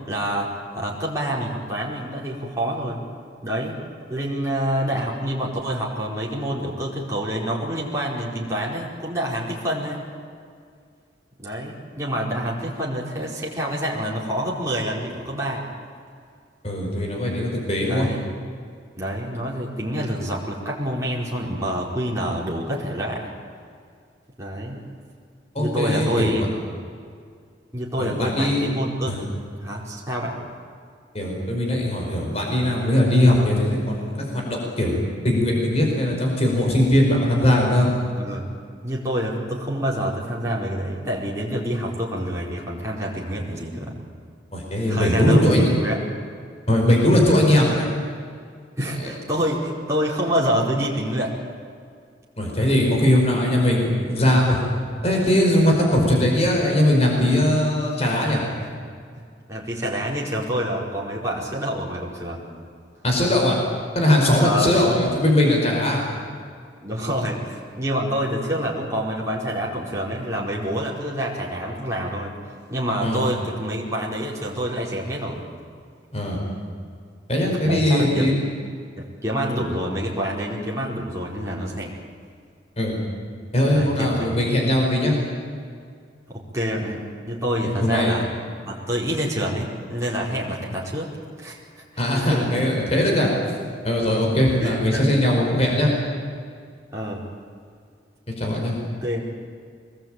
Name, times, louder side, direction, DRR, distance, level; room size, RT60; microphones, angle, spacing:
voice 1, 0.1-3.0 3.4-3.8 4.1-10.0 11.4-15.7 17.9-18.3 19.0-23.3 24.4-24.8 25.6-26.4 27.7-29.3 29.6-30.4 38.1-38.5 38.8-43.9 44.9-46.1 48.8-51.3 55.7-55.8 59.5-62.5 64.4-64.8 66.8-72.4 72.7-75.4 77.6-78.3 79.0-81.9 83.7-84.5 86.3-87.0 87.3-88.3 88.6-91.1 91.4-91.8 92.2-92.5 94.6-95.2 96.9-97.2 99.0-99.2, equal, 15° right, -5 dB, 4.7 m, -27 dB
voice 2, 16.6-18.1 25.6-26.3 28.0-28.6 29.1-29.2 31.1-37.9 44.5-45.7 46.7-47.9 49.0-49.1 52.4-54.6 55.0-58.4 63.0-63.6 64.0-66.0 73.0-73.2 76.1-76.4 77.3-78.3 82.8-83.0 83.5-85.2 87.6-88.1 92.0-93.3 93.8-95.9 98.4-98.8, left 1 dB, 35° left, 0 dB, 5.2 m, -20 dB
25.0 x 20.5 x 9.2 m, 2.2 s
head